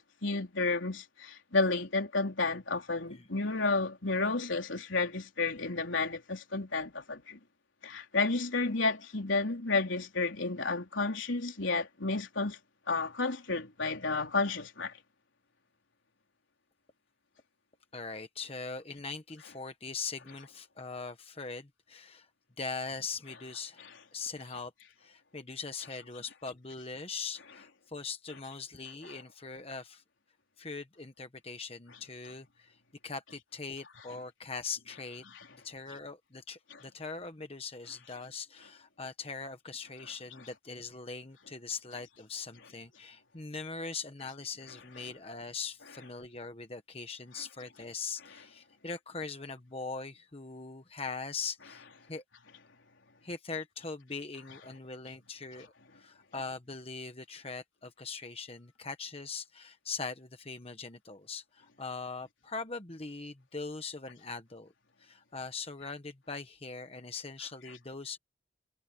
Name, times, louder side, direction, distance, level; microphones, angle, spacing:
voice 1, 0.0-7.4 7.8-12.6 12.9-14.9 19.4-19.5 23.8-24.0 29.0-29.2 31.9-32.0 34.1-34.2 35.3-35.5 36.7-36.8 40.1-40.2 40.4-40.5 44.8-45.1 45.9-46.1 47.4-47.5 51.8-51.9 54.5-54.6 55.6-55.7, left 3 dB, 75° left, 3.8 m, -32 dB
voice 2, 17.9-22.3 22.6-24.7 25.0-30.0 30.6-32.8 33.0-35.2 35.5-52.2 53.2-55.7 55.9-64.7 65.0-68.2, left 4 dB, 30° left, 1.2 m, -41 dB
head